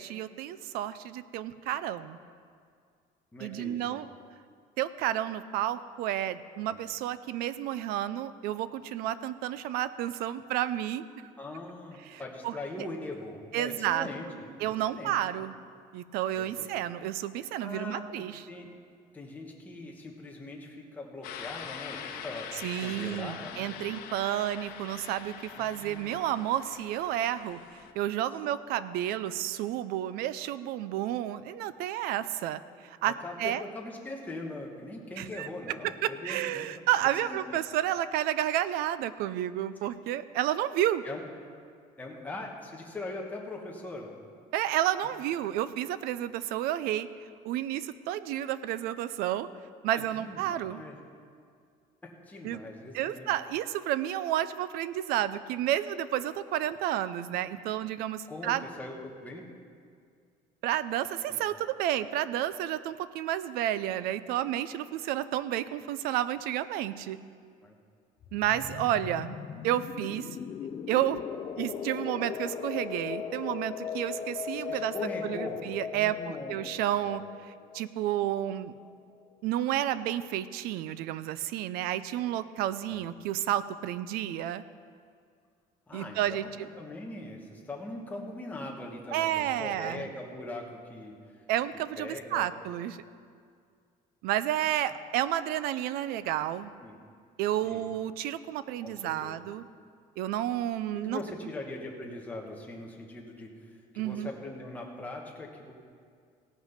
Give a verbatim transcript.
E eu tenho sorte de ter um carão. E de não Maneiríssimo. ter o carão no palco é uma pessoa que mesmo errando, eu vou continuar tentando chamar atenção pra mim. Ah, pra distrair o Porque erro. É exato, excelente, eu não excelente. paro. Então eu enceno, eu super enceno, eu viro uma Ah, atriz. tem tem gente que simplesmente fica bloqueada, né, fica Sim, congelada. entra em pânico, não sabe o que fazer. Meu amor, se eu erro, eu jogo o meu cabelo, subo, mexo o bumbum e não tem essa. Aquela pessoa Até estava esquecendo, nem quem que errou não, teve outra a a minha pessoa. professora, ela cai na gargalhada comigo, porque ela não É viu. um é um ah, você disse que você vai até o professor? É, ela não viu. Eu fiz a apresentação, eu errei o início todinho da apresentação, mas eu não Que paro. demais. E Demais, exa excelente. isso pra mim é um ótimo aprendizado, que mesmo depois eu tô com quarenta anos, né, então digamos Como você pra saiu tudo bem? pra dança, sim, saiu tudo bem. Pra dança eu já tô um pouquinho mais velha, né, então a mente não funciona tão bem como funcionava antigamente. Mas olha, eu fiz, eu es tive um momento que eu escorreguei, teve um momento que eu esqueci um pedaço da Escorregou? coreografia é, porque o chão, Nossa. tipo, não era bem feitinho, digamos assim, né, aí tinha um localzinho que o salto prendia. Ah, Então a então gente você também vocês estavam num campo minado ali também, É. escorrega, buraco que É um que campo de pega. obstáculos. Mas é é uma adrenalina legal, Sim, sim. eu tiro como Com certeza. aprendizado, eu não O que que não você tiraria de aprendizado, assim, no sentido de que você Uhum. aprendeu na prática que vo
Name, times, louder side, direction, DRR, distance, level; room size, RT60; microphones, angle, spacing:
voice 1, 0.0-2.2 3.4-4.1 4.8-11.0 12.1-12.9 13.5-14.1 14.6-15.5 15.9-18.4 22.6-33.6 35.2-35.5 36.0-41.0 44.5-47.1 47.4-49.5 49.8-50.8 52.4-52.6 52.9-58.6 60.6-67.2 68.3-69.4 69.6-70.3 70.9-71.2 71.6-74.9 75.2-77.2 77.7-78.7 79.4-84.6 85.9-86.4 89.1-90.1 91.5-93.0 94.2-96.7 97.4-99.6 100.2-101.5 104.0-104.3, right 12 dB, 85° right, 15 dB, 0.5 m, -31 dB
voice 2, 3.3-4.1 6.7-6.8 11.4-15.4 16.3-16.5 17.6-18.7 19.1-22.5 22.8-23.7 25.5-26.2 33.0-37.6 41.0-41.2 42.0-44.2 49.9-51.0 52.0-53.3 58.3-59.4 61.3-61.4 67.6-67.8 74.7-75.7 75.9-76.6 77.0-77.2 82.9-83.0 85.9-86.5 86.8-91.4 92.0-92.5 96.8-97.0 97.6-97.8 98.8-99.4 100.9-105.7, left 2 dB, 10° left, 0 dB, 1.2 m, -41 dB
sound 1, 21.2-27.9, left 8 dB, 75° left, 0.9 m, -43 dB
sound 2, 68.2-78.7, left 7 dB, 35° left, 0.5 m, -38 dB
17.0 x 5.9 x 5.7 m, 2.2 s
cardioid pair, 180°, 15 cm